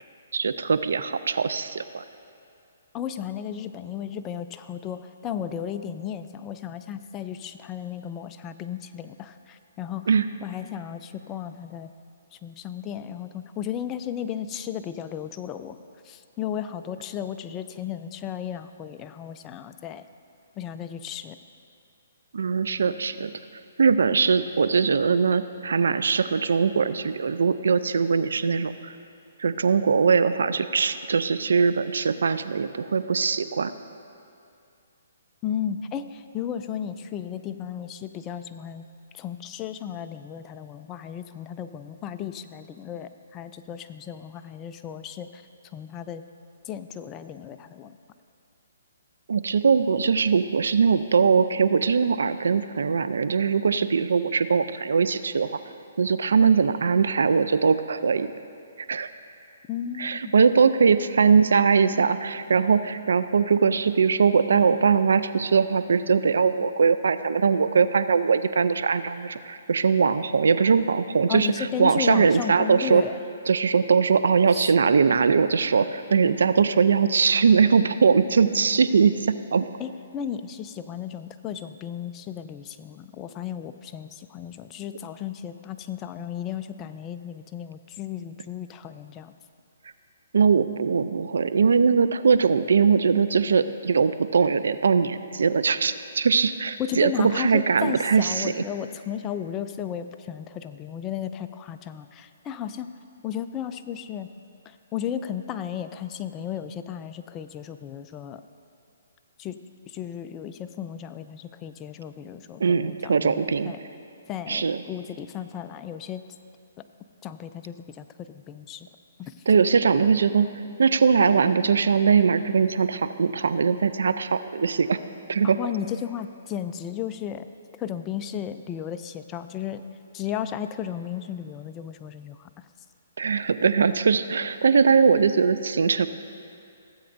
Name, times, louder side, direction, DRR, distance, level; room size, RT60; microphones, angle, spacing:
voice 1, 0.3-2.0 10.1-10.3 22.3-23.3 23.8-28.9 29.4-33.7 49.3-55.6 56.0-58.3 58.9-59.1 60.0-73.0 73.5-79.6 90.3-98.6 112.6-113.7 114.5-114.8 119.5-120.5 120.8-125.0 125.3-125.6 133.2-136.1, right 5 dB, 80° right, 12 dB, 0.4 m, -21 dB
voice 2, 2.9-10.1 10.4-11.9 12.3-15.8 16.0-20.1 20.6-21.4 35.4-38.9 39.1-45.4 45.7-46.2 46.7-47.9 59.7-60.3 71.3-73.2 74.5-74.7 79.8-89.3 96.8-102.9 103.2-104.3 104.7-108.4 109.4-109.6 109.9-113.8 114.3-116.2 116.8-116.9 117.2-118.9 119.2-119.3 125.4-127.5 127.8-129.8 130.1-132.5, left 9 dB, 20° left, 9 dB, 0.3 m, -34 dB
16.0 x 7.8 x 2.6 m, 2.5 s
hypercardioid pair, 150°, 0 cm